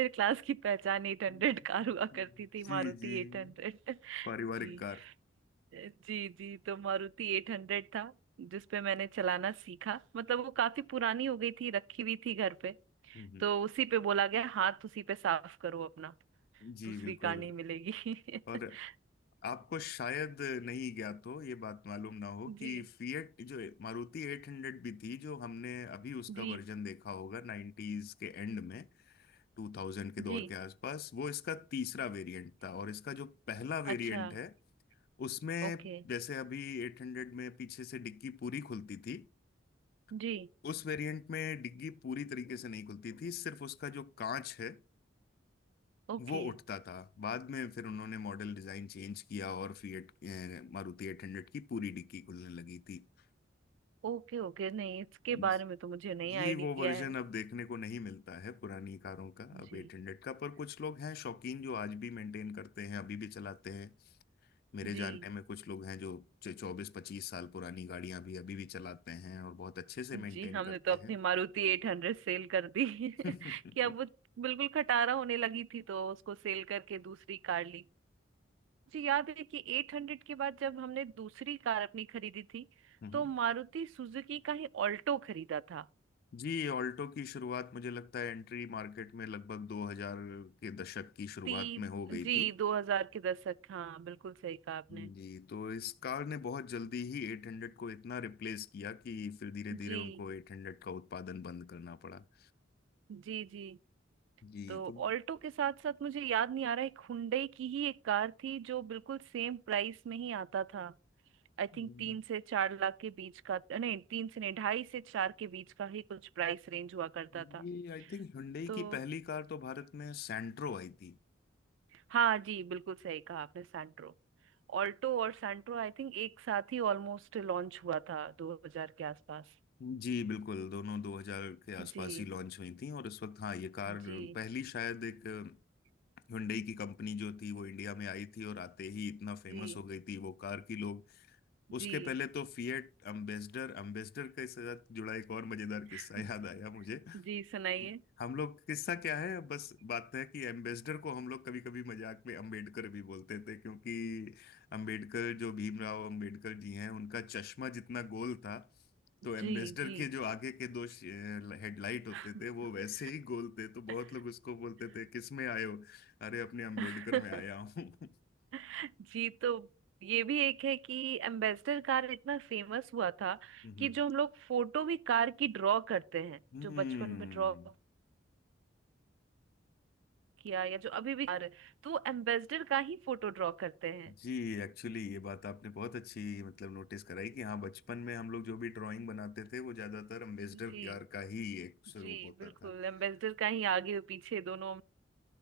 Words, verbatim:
Class की पहचान eight hundred car हुआ करती थी, जी जी। Maruti eight hundred. पारिवारिक जी कार। जी जी, तो मारुति एट हंड्रेड था जिसपे मैंने चलाना सीखा। मतलब वो काफी पुरानी हो गई थी, रखी हुई थी घर पे। हम्म। तो उसी पे बोला गया हाथ उसी पे साफ करो अपना, जी दूसरी कार बिल्कुल। नहीं मिलेगी। और आपको शायद नहीं ज्ञात हो, ये बात मालूम ना हो जी कि फिएट जो मारुति एट हंड्रेड भी थी, जो हमने अभी उसका जी वर्जन देखा होगा नाइन्टीज के एंड में, टू थाउज़ेंड के दौर के जी। आसपास, वो इसका तीसरा वेरिएंट था। और इसका जो पहला अच्छा। वेरिएंट है उसमें, ओके। जैसे अभी एट हंड्रेड में पीछे से डिग्गी पूरी खुलती थी, जी उस वेरिएंट में डिग्गी पूरी तरीके से नहीं खुलती थी, सिर्फ उसका जो कांच है वो ओके। उठता था। बाद में फिर उन्होंने मॉडल डिजाइन चेंज किया और फिएट मारुति एट हंड्रेड की पूरी डिग्गी खुलने लगी थी। ओके ओके, नहीं इसके बारे में तो मुझे नहीं जी वो आइडिया है। वर्जन अब देखने को नहीं मिलता है पुरानी कारों का, अब जी एट हंड्रेड का। पर कुछ लोग हैं शौकीन जो आज भी मेंटेन करते हैं, अभी भी चलाते हैं। मेरे जी जानने में कुछ लोग हैं जो चौबीस पच्चीस साल पुरानी गाड़ियां भी अभी भी चलाते हैं और बहुत अच्छे से जी, मेंटेन हमने तो करते अपनी हैं। मारुति एट हंड्रेड सेल कर दी कि अब वो बिल्कुल खटारा होने लगी थी, तो उसको सेल करके दूसरी कार ली। मुझे याद है कि एट हंड्रेड के बाद जब हमने दूसरी कार अपनी खरीदी थी, तो मारुति सुजुकी का ही ऑल्टो खरीदा था। जी ऑल्टो की शुरुआत मुझे लगता है एंट्री मार्केट में लगभग दो हज़ार के दशक की शुरुआत में हो तीस, गई थी। जी दो हज़ार के दशक, हाँ बिल्कुल सही कहा आपने। जी तो इस कार ने बहुत जल्दी ही एट हंड्रेड को इतना रिप्लेस किया कि फिर धीरे धीरे जी उनको एट हंड्रेड का उत्पादन बंद करना पड़ा। जी जी। जी तो तो ऑल्टो के साथ साथ मुझे याद नहीं आ रहा, एक हुंडई की ही एक कार थी जो बिल्कुल सेम प्राइस में ही आता था। आई थिंक तीन से चार लाख के बीच का, नहीं तीन से नहीं, ढाई से चार के बीच का ही कुछ प्राइस रेंज हुआ करता था। जी आई थिंक हुंडई तो की पहली कार तो भारत में सैंट्रो आई थी। हाँ जी, बिल्कुल सही कहा आपने, सैंट्रो। ऑल्टो और सैंट्रो आई थिंक एक साथ ही ऑलमोस्ट लॉन्च हुआ था दो हज़ार के आसपास। जी बिल्कुल, दोनों दो हज़ार के आसपास ही जी लॉन्च हुई थी। और उस वक्त हाँ ये कार जी पहली शायद एक हुंडई की कंपनी जो थी वो इंडिया में आई थी, और आते ही इतना फेमस हो जी गई थी वो कार की लोग। उसके जी पहले तो फिएट एम्बेसडर एम्बेसडर के साथ जुड़ा एक और मजेदार किस्सा याद आया मुझे। जी, सुनाइए। हम लोग, किस्सा क्या है, बस बात है कि एम्बेसडर को हम लोग कभी कभी मजाक में अम्बेडकर भी बोलते थे, क्योंकि अम्बेडकर जो भीमराव अम्बेडकर जी हैं उनका चश्मा जितना गोल था, तो जी एम्बेसडर जी। के जो आगे के दो हेडलाइट होते थे वो वैसे ही गोल थे। तो बहुत लोग उसको बोलते थे किस में आए हो, अरे अपने अम्बेडकर में आया हूँ। जी, तो ये भी एक है कि एम्बेसडर कार इतना फेमस हुआ था कि हम्म जो हम लोग फोटो भी कार की ड्रॉ करते हैं, जो बचपन में ड्रॉ हम्म। किया या जो अभी भी कार है, तो एम्बेसडर का ही फोटो ड्रॉ करते हैं। जी एक्चुअली ये बात आपने बहुत अच्छी मतलब नोटिस कराई कि हाँ बचपन में हम लोग जो भी ड्राइंग बनाते थे वो ज्यादातर अम्बेसडर जी कार का ही एक जी, स्वरूप होता था। बिल्कुल एम्बेसडर का ही आगे और पीछे दोनों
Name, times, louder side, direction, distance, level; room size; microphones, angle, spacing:
voice 1, 0.0-4.3 4.6-4.8 5.7-8.1 8.4-12.8 13.1-16.1 16.8-18.4 18.7-18.9 22.5-22.8 26.3-26.6 30.2-30.5 33.9-34.3 35.6-36.0 40.1-40.5 46.1-46.5 54.0-57.1 59.5-59.9 64.8-65.2 70.1-74.1 74.4-77.8 78.9-82.7 83.1-85.9 91.5-95.1 99.7-100.2 103.1-103.8 104.7-110.9 111.6-117.6 118.7-119.0 122.1-124.1 124.7-129.4 131.8-132.3 133.9-134.4 139.5-139.8 141.8-142.1 145.9-146.1 147.1-148.0 159.4-160.1 162.1-162.3 166.8-167.4 168.5-169.7 170.0-177.5 180.4-184.1 190.7-191.0 192.0-194.8, right 8 dB, 90° right, 0.3 m, -35 dB
voice 2, 2.6-3.5 4.3-5.0 13.1-13.4 16.6-17.4 18.5-18.8 19.4-28.9 29.2-34.5 35.2-39.3 40.6-44.8 46.2-53.0 55.3-55.5 56.3-63.9 64.7-71.1 73.2-73.9 83.0-83.3 86.3-92.5 94.9-102.5 104.4-105.0 111.7-112.2 117.3-121.2 129.8-135.6 136.3-141.3 141.7-147.2 147.8-147.9 148.2-158.7 159.2-168.1 173.6-173.9 176.5-177.7 184.1-192.7, left 6 dB, 55° left, 0.3 m, -41 dB
12.0 x 7.0 x 2.4 m
head